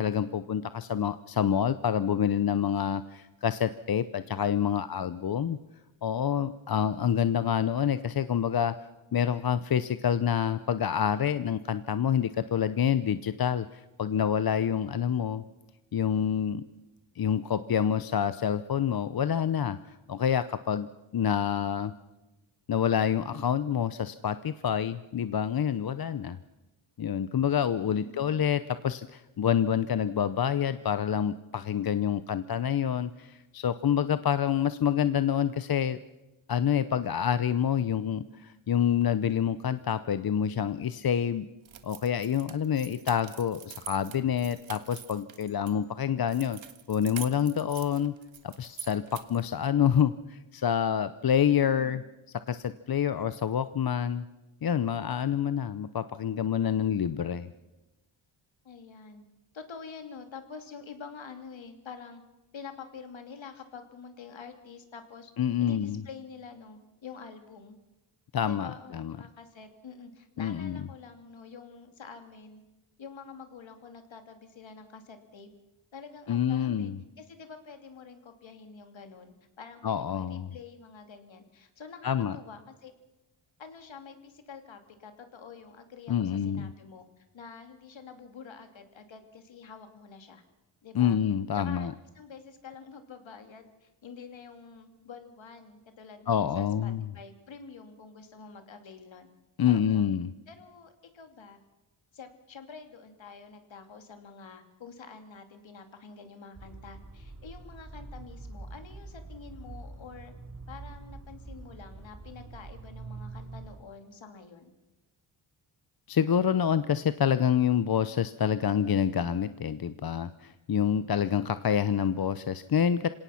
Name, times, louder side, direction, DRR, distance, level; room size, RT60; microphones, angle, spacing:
voice 1, 0.0-5.6 6.0-8.7 9.1-15.4 15.9-16.6 17.2-20.9 21.1-21.9 22.7-26.4 27.0-36.0 36.5-41.5 41.8-46.6 46.9-48.1 48.4-52.0 52.5-54.2 54.6-57.5 65.4-66.0 68.3-69.1 70.4-70.8 76.3-76.9 79.8-80.5 82.0-82.4 86.1-86.7 90.9-91.9 96.3-97.1 99.6-100.3 116.1-123.1, left 8 dB, 50° left, 13 dB, 0.7 m, -27 dB
voice 2, 6.8-7.3 14.7-15.4 27.8-28.3 51.3-52.0 58.6-59.3 59.5-62.2 62.5-65.3 65.6-67.8 68.5-72.6 73.0-75.5 75.9-82.9 83.6-90.4 90.8-91.2 91.5-91.9 92.1-99.3 99.6-100.0 100.5-101.6 102.1-110.3 110.7-114.7, left 5 dB, 65° left, 7 dB, 2.8 m, -47 dB
sound 1, 41.6-45.7 46.3-49.5, right 8 dB, 70° right, 1.6 m, -45 dB
sound 2, 106.5-113.8, right 3 dB, 30° right, 3.4 m, -45 dB
26.5 x 17.5 x 5.8 m, 1.0 s
cardioid pair, 95°, 49 cm